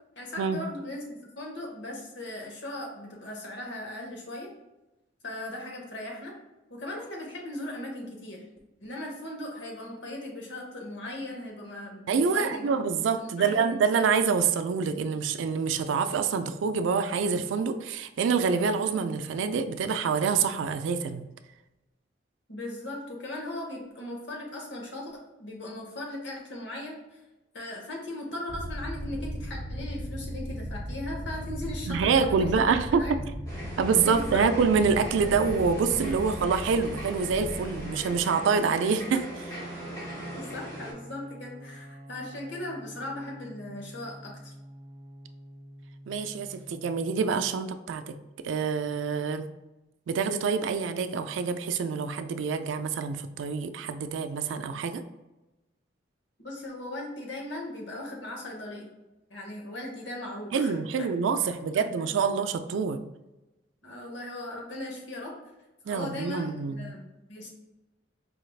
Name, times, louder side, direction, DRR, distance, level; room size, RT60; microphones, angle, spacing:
voice 1, 0.2-4.5 5.2-6.3 6.7-8.5 8.8-12.7 13.1-13.7 22.5-27.2 27.5-32.6 33.0-33.1 34.1-34.5 38.8-39.2 40.3-44.5 56.4-58.9 59.3-61.1 61.7-62.3 63.8-65.4 65.8-67.5, left 1 dB, 70° left, 0 dB, 1.1 m, -38 dB
voice 2, 12.1-21.3 31.9-33.2 33.8-39.2 46.1-48.2 48.4-49.5 50.1-55.0 60.5-63.1 65.9-66.9, right 5 dB, 90° right, 10 dB, 0.3 m, -26 dB
sound 1, 28.5-38.6, equal, 50° left, 1.1 m, -37 dB
sound 2, 33.5-40.9, right 1 dB, 20° left, 1.3 m, -39 dB
Guitar, 39.5-47.6, equal, 30° right, 0.7 m, -47 dB
4.8 x 3.2 x 2.3 m, 1.0 s
head